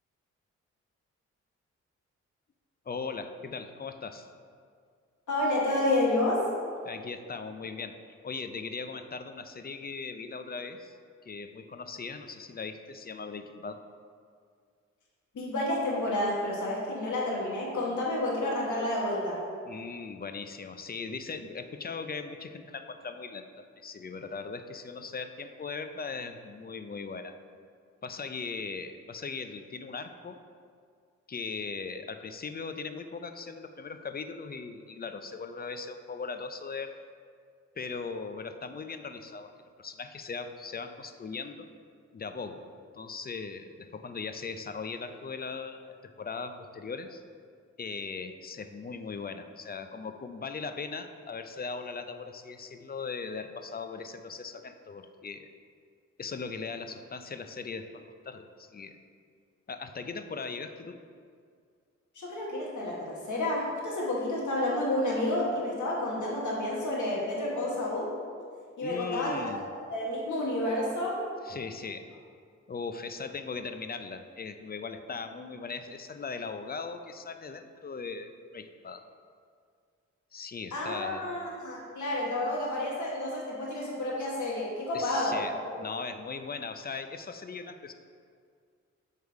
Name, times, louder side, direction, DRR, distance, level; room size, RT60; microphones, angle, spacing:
voice 1, 2.9-4.3 6.8-7.9 8.2-11.0 11.2-13.8 19.7-27.4 28.0-30.4 31.3-36.9 37.8-39.5 39.8-41.7 42.1-42.6 42.9-47.2 47.8-55.5 56.2-59.0 59.7-61.0 68.8-69.7 71.4-72.1 72.7-79.0 80.3-81.3 84.9-87.9, left 4 dB, 30° left, 8 dB, 0.4 m, -39 dB
voice 2, 5.3-6.4 15.3-19.4 62.1-68.1 68.8-69.4 69.7-71.2 80.7-85.8, left 1 dB, 70° left, -4 dB, 1.3 m, -30 dB
6.4 x 3.4 x 4.6 m, 2.2 s
supercardioid pair, 50°, 31 cm